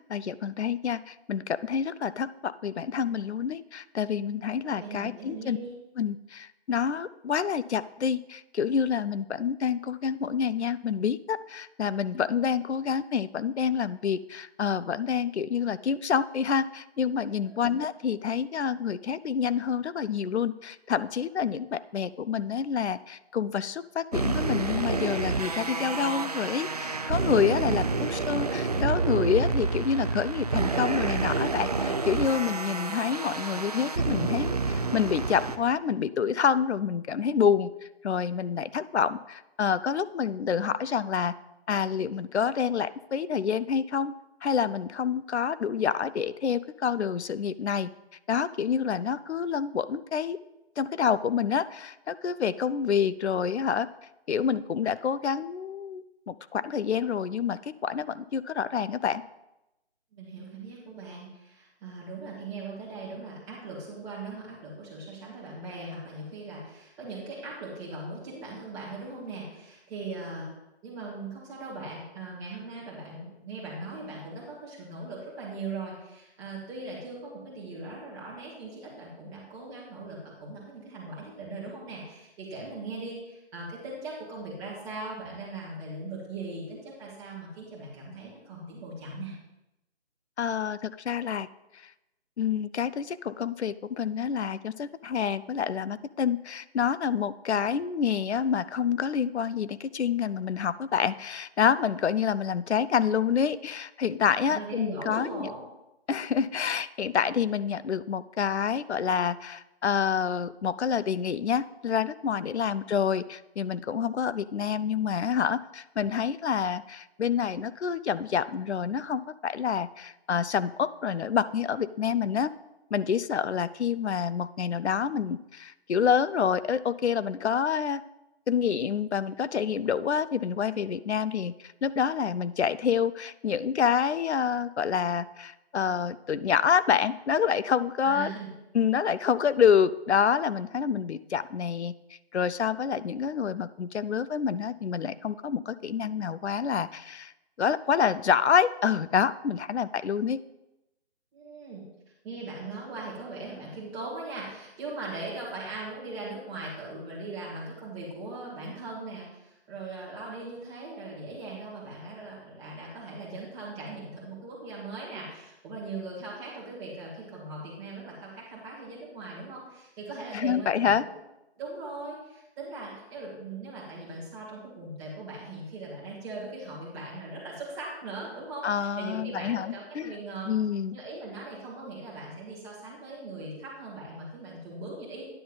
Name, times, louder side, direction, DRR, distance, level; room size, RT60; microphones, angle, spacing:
voice 1, 0.0-5.6 6.0-37.7 38.0-41.3 41.7-44.1 44.4-47.9 48.3-50.4 50.8-53.9 54.3-59.2 90.4-91.5 92.4-105.5 106.1-122.5 122.9-128.0 128.5-131.5 131.8-138.3 138.7-141.9 142.3-147.3 147.6-150.4 170.3-171.0 178.6-180.1 180.5-181.0, left 7 dB, 80° left, 16 dB, 0.5 m, -27 dB
voice 2, 4.6-5.7 17.4-17.8 27.6-28.1 60.1-70.5 70.8-89.3 97.5-97.6 104.4-105.6 112.6-112.7 138.0-138.5 151.3-151.9 152.2-171.1 171.6-180.5 180.9-185.2, right 3 dB, 10° right, -6 dB, 2.1 m, -40 dB
sound 1, 24.1-35.6, right 4 dB, 35° right, 0.4 m, -28 dB
10.0 x 4.0 x 7.2 m, 0.94 s
figure-of-eight pair, 160°, 33 cm